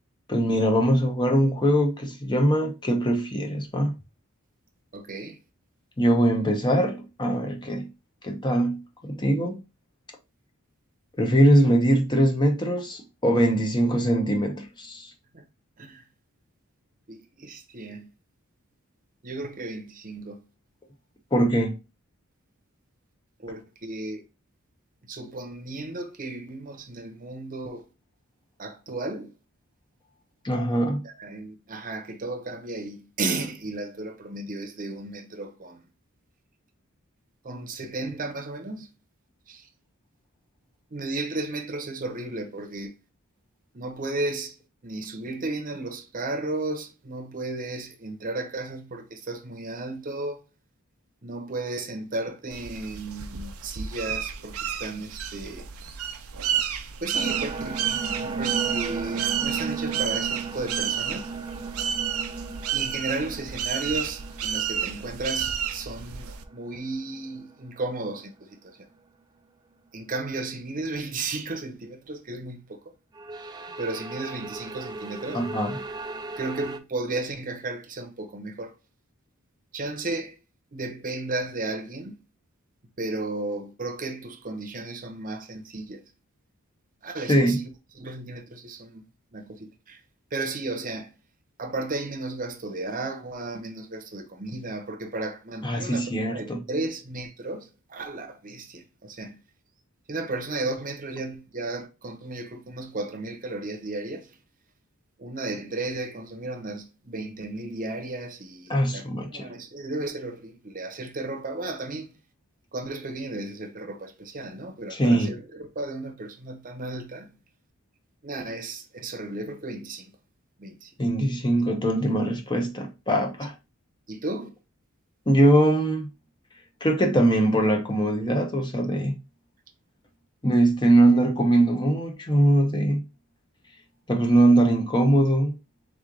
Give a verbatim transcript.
Pues mira, vamos a jugar un juego que se llama ¿Qué prefieres, va? Ok, Yo voy a empezar a ver qué, qué tal contigo. ¿Prefieres medir tres metros o veinticinco centímetros? bestia. Yo creo que veinticinco, ¿Por qué? porque suponiendo que vivimos en el mundo actual, Ajá, en- ajá, que todo cambia y, y la altura promedio es de un metro con, con setenta más o menos, medir tres metros es horrible porque no puedes ni subirte bien a los carros, no puedes entrar a casas porque estás muy alto, no puedes sentarte en sillas porque están, este, pues sí, porque, porque no están hechas para ese tipo de personas. Y en general los escenarios en los que te encuentras son muy incómodos en tu situación. En cambio, si mides veinticinco centímetros, que es muy poco, pero si mides veinticinco centímetros, ajá. creo que podrías encajar quizá un poco mejor. Chance dependas de alguien, pero creo que tus condiciones son más sencillas. Ah, es que Sí, sí, cinco centímetros sí son una cosita. Pero sí, o sea, aparte hay menos gasto de agua, menos gasto de comida, porque para ah, mantener sí, una persona de cierto. tres metros, a la bestia. O sea, si una persona de dos metros ya, ya consume yo creo que unos cuatro mil calorías diarias, una de tres debe consumir unas veinte mil diarias y Ah, la su comida macha. es- debe ser horrible. Hacerte ropa, bueno, también cuando eres pequeño debes hacerte ropa especial, ¿no? Pero para Sí, hacerte ropa de una persona tan alta, nada, es, es horrible. Yo creo que veinticinco, veinticinco. veinticinco, tu última respuesta, papá. ¿Y tú? Yo mm, creo que también por la comodidad, o sea, de, de este, no andar comiendo mucho, de, de, pues no andar incómodo.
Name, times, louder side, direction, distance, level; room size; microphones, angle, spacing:
voice 1, 0.3-3.9 6.0-7.9 8.2-9.6 11.2-15.1 21.3-21.8 30.4-31.0 75.3-75.8 87.3-87.6 95.6-96.6 108.7-109.4 114.9-115.3 121.0-123.5 125.3-126.1 126.8-129.1 130.4-133.0 134.1-135.6, right 1 dB, 20° left, 0.9 m, -22 dB
voice 2, 4.9-5.4 15.3-15.4 15.8-16.0 17.1-18.1 19.2-20.4 23.4-24.2 25.0-27.9 28.6-29.3 31.0-35.8 37.4-38.9 39.5-39.7 40.9-43.0 43.7-44.6 44.8-50.4 51.2-55.7 57.0-57.9 58.2-61.3 62.7-68.9 69.9-72.9 73.8-75.4 76.4-78.7 79.7-80.4 80.7-82.2 83.0-86.0 87.0-89.0 89.3-90.0 90.3-91.1 91.6-99.4 100.1-104.4 105.2-112.2 112.7-117.4 118.2-120.1 120.6-120.9 122.2-122.3 124.1-124.5, right 2 dB, 40° right, 0.8 m, -34 dB
sound 1, 52.5-66.4, right 9 dB, 90° right, 0.6 m, -31 dB
sound 2, 57.1-66.9 67.2-67.3 73.1-76.8, right 4 dB, 20° right, 0.4 m, -35 dB
3.7 x 3.2 x 3.8 m
head